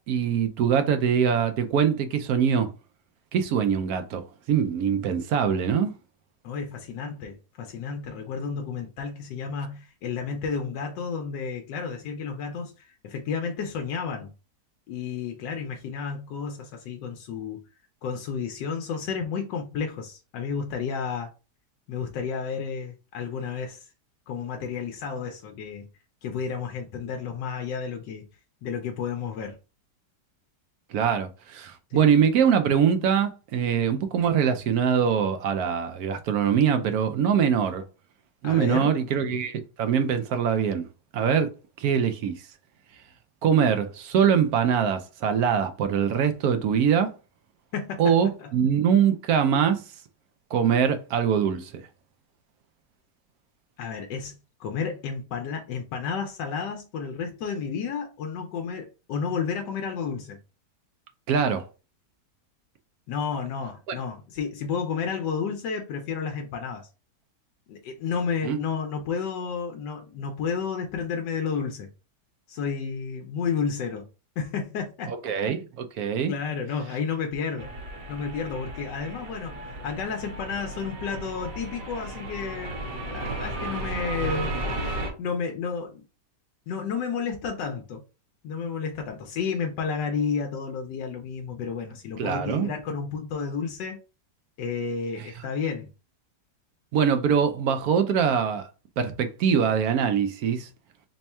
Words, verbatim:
y tu gata te diga, te cuente qué soñó. ¿Qué sueña un gato? Es im- impensable, ¿no? Oye, fascinante, fascinante. Recuerdo un documental que se llama En la mente de un gato, donde, claro, decía que los gatos efectivamente soñaban y, claro, imaginaban cosas así con su, con su visión. Son seres muy complejos. A mí me gustaría, me gustaría ver eh, alguna vez como materializado eso, que, que pudiéramos entenderlos más allá de lo que, de lo que podemos ver. Claro. Bueno, Sí, y me queda una pregunta eh, un poco más relacionado a la gastronomía, pero no menor, no a ver. menor, y creo que también pensarla bien. A ver, ¿qué elegís? ¿Comer solo empanadas saladas por el resto de tu vida o nunca más comer algo dulce? A ver, ¿es comer empana- empanadas saladas por el resto de mi vida o no comer o no volver a comer algo dulce? Claro. No, no, Bueno. no. Si, si puedo comer algo dulce, prefiero las empanadas. Eh, No me, ¿Mm? no, no puedo, no, no puedo desprenderme de lo dulce. Soy muy dulcero. Ok, ok. Claro, no, ahí no me pierdo. No me pierdo, porque además, bueno, acá las empanadas son un plato típico, así que la verdad es que no me, no me, no, no, no me molesta tanto. No me molesta tanto. Sí, me empalagaría todos los días lo mismo, pero bueno, si lo puedo Claro. equilibrar con un punto de dulce, eh, está bien. Bueno, pero bajo otra perspectiva de análisis,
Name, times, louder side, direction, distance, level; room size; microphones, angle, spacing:
voice 1, 0.1-2.7 3.3-5.9 30.9-37.8 38.4-40.9 41.1-41.5 41.8-42.4 43.4-47.1 48.0-49.8 50.5-51.8 61.3-61.7 68.4-68.6 75.1-76.3 92.2-92.7 96.9-98.7 99.0-100.7, right 7 dB, 70° right, 1.0 m, -23 dB
voice 2, 6.4-14.3 14.9-17.6 18.0-21.3 21.9-23.9 24.3-25.9 26.2-28.3 28.6-29.6 31.9-32.0 38.4-38.9 47.7-48.5 53.8-60.4 63.1-66.9 67.7-71.9 72.5-74.1 74.4-75.1 76.3-77.7 78.1-82.8 83.1-84.5 85.2-86.0 86.7-88.0 88.4-94.0 94.6-95.9, left 6 dB, 85° left, 1.3 m, -31 dB
sound 1, 77.6-85.1, right 2 dB, 55° right, 1.3 m, -34 dB
3.4 x 2.2 x 4.2 m
omnidirectional pair, 1.8 m